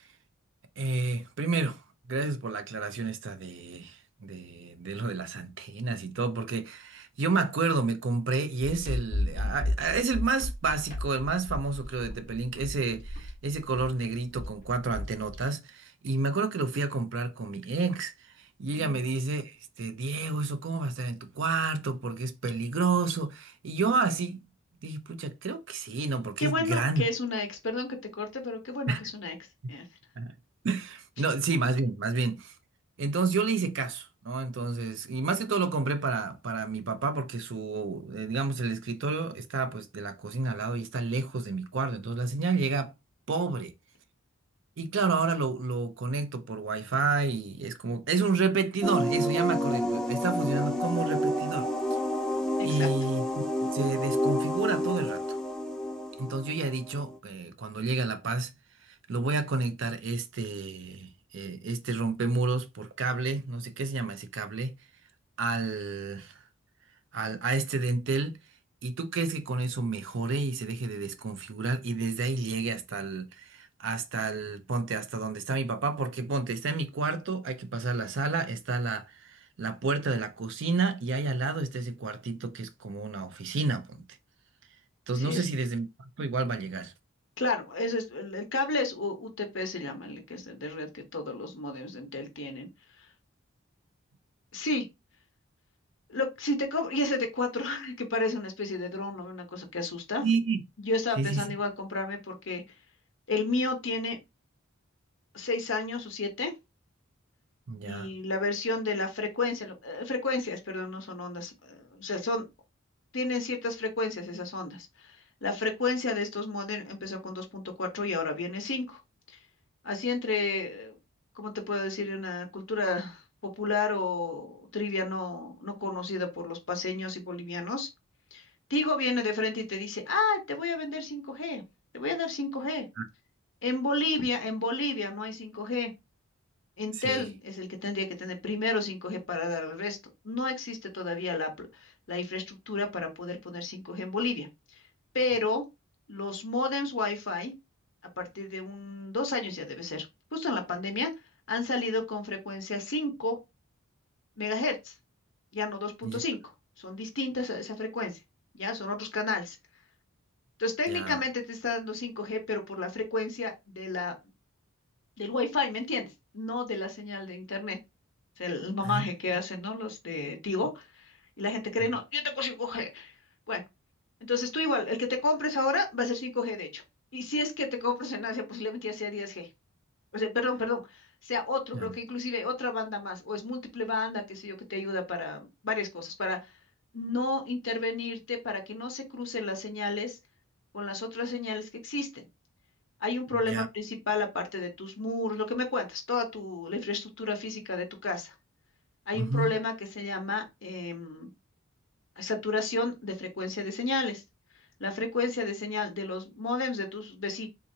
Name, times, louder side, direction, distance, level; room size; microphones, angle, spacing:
voice 1, 0.8-1.8 2.1-24.4 24.8-27.0 28.9-29.0 30.2-30.3 30.6-32.5 33.0-42.9 43.3-43.7 44.8-51.7 52.6-53.4 53.7-55.2 56.2-58.5 58.9-64.7 65.4-66.3 67.1-68.4 68.8-84.0 85.1-85.9 86.2-86.9 100.2-100.6 101.2-101.6 107.7-108.1 133.0-133.1 137.0-137.2 156.0-156.2 160.9-161.2 168.8-169.1 181.7-181.9 193.3-193.7 199.1-199.5, right 4 dB, 60° right, 0.5 m, -30 dB
sound 1, 8.6-15.4, left 1 dB, 35° left, 1.0 m, -34 dB
voice 2, 26.4-29.3 29.7-29.8 52.6-52.9 85.1-85.4 87.4-92.7 94.5-94.9 96.1-100.3 100.8-102.6 103.3-104.2 105.3-106.5 107.9-112.4 113.1-114.9 115.4-119.0 119.8-121.0 121.3-127.9 128.3-128.4 128.7-131.6 131.9-132.9 133.6-135.9 136.8-140.0 140.2-141.7 142.1-144.5 145.1-145.6 146.1-147.5 148.2-150.1 150.3-151.1 151.5-153.4 154.4-154.9 155.5-156.4 156.8-158.2 158.5-159.6 160.6-164.2 165.2-166.1 166.3-167.8 168.4-170.8 171.4-173.1 173.5-173.6 174.2-176.8 177.1-179.5 180.1-180.8 181.2-186.4 186.9-190.2 190.7-192.3 193.0-198.3 199.1-201.3 202.2-204.2 204.8-207.5, left 3 dB, 60° left, 1.0 m, -31 dB
sound 2, 48.8-57.2, equal, 5° left, 0.3 m, -29 dB
3.6 x 2.8 x 2.7 m
head